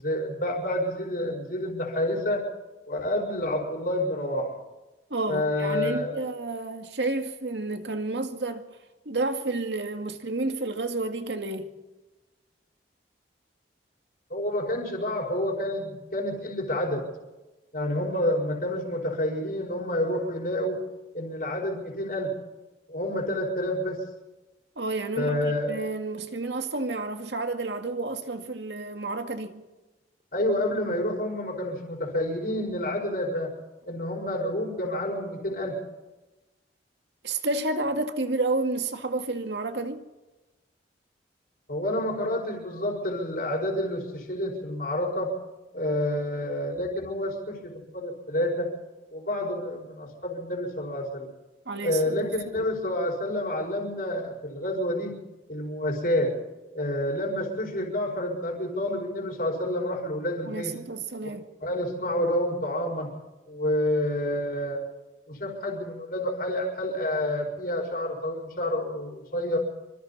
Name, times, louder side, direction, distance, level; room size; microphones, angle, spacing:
voice 1, 0.0-2.4 2.9-4.5 5.3-6.1 14.3-17.1 17.7-20.8 21.1-22.3 22.9-24.0 25.2-25.8 30.3-33.5 33.8-35.8 41.7-45.3 45.7-48.7 49.1-51.3 51.8-55.1 55.5-56.3 56.7-60.7 61.2-61.3 61.6-63.1 63.5-64.8 65.3-69.6, left 1 dB, 55° left, 5.1 m, -29 dB
voice 2, 5.1-8.6 9.1-11.7 24.8-29.6 37.2-40.0 51.7-52.3 60.5-61.4, right 2 dB, 75° right, 2.2 m, -30 dB
26.5 x 25.5 x 4.2 m
head